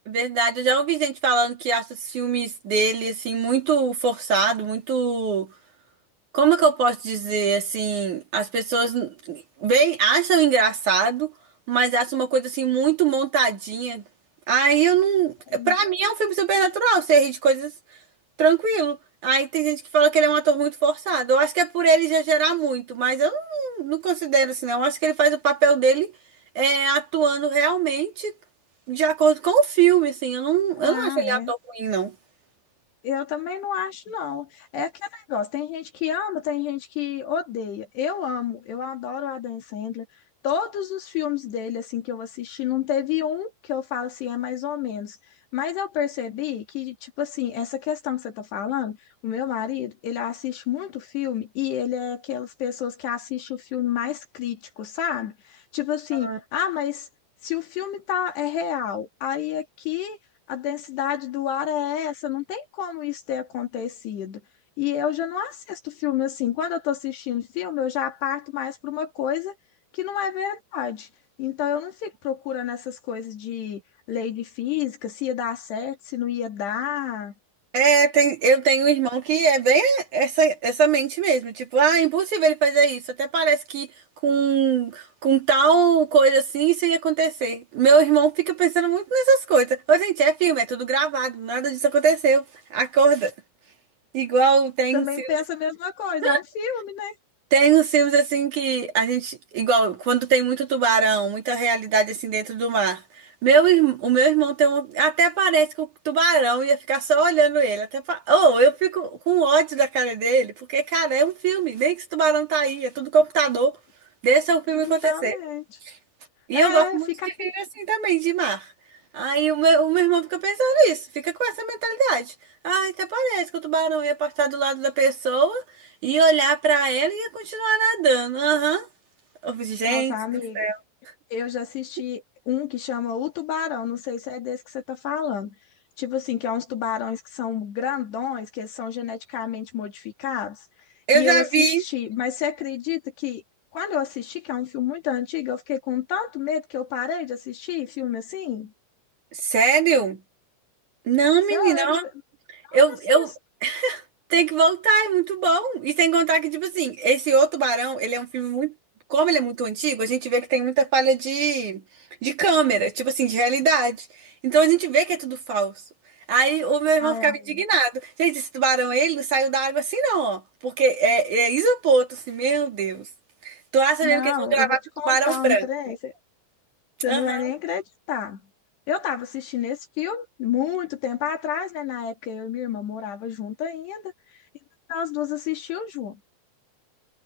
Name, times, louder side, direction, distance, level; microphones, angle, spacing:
voice 1, 0.1-5.5 6.3-11.3 11.7-14.0 14.5-17.7 18.4-19.0 19.2-26.1 26.6-28.3 28.9-32.2 56.1-56.4 77.7-83.9 84.2-92.4 92.7-93.3 94.1-95.3 96.2-96.4 97.5-103.0 103.4-113.8 114.2-115.4 115.9-116.0 116.5-117.1 117.4-118.7 119.1-122.3 122.6-125.6 126.0-128.9 129.4-130.2 130.6-130.8 141.1-141.8 149.3-150.2 151.1-152.0 152.7-153.3 153.6-154.0 154.3-158.7 159.1-161.8 162.2-165.7 166.3-173.1 173.4-174.8 175.1-175.7 177.1-177.4, right 5 dB, 50° right, 3.5 m, -21 dB
voice 2, 30.8-31.5 33.0-40.1 40.4-45.2 45.5-49.0 49.2-57.1 57.4-60.2 60.5-64.4 64.8-69.6 69.9-71.1 71.4-73.8 74.1-77.3 94.9-97.2 114.8-115.6 116.5-117.5 129.9-130.7 131.3-135.6 136.0-140.6 141.1-143.4 143.7-148.7 151.5-152.1 152.7-153.3 167.0-167.6 174.0-176.1 177.0-178.4 178.9-184.1 184.9-186.2, left 9 dB, 75° left, 5.1 m, -29 dB
omnidirectional pair, 4.8 m